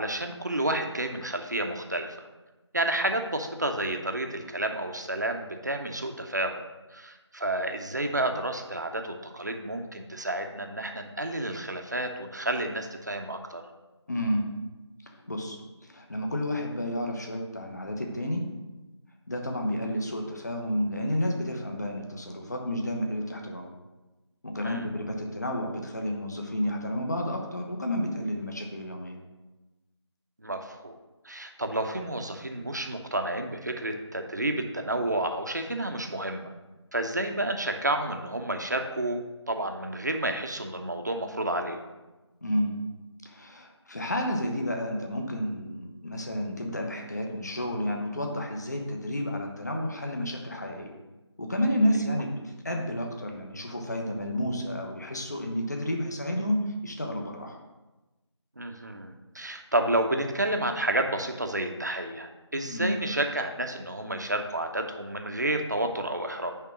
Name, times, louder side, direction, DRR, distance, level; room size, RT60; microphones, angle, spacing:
voice 1, 0.0-2.3 2.7-6.6 6.9-13.6 24.6-24.9 30.4-31.0 31.2-36.5 36.9-41.8 58.6-66.5, right 1 dB, 40° right, 5 dB, 0.8 m, -30 dB
voice 2, 14.1-14.5 15.3-18.4 19.3-23.7 24.4-29.2 42.4-42.8 43.2-50.9 51.4-57.6 62.7-63.0, equal, 35° left, 2 dB, 1.0 m, -31 dB
10.0 x 3.7 x 6.1 m, 1.1 s
figure-of-eight pair, 170°, 15 cm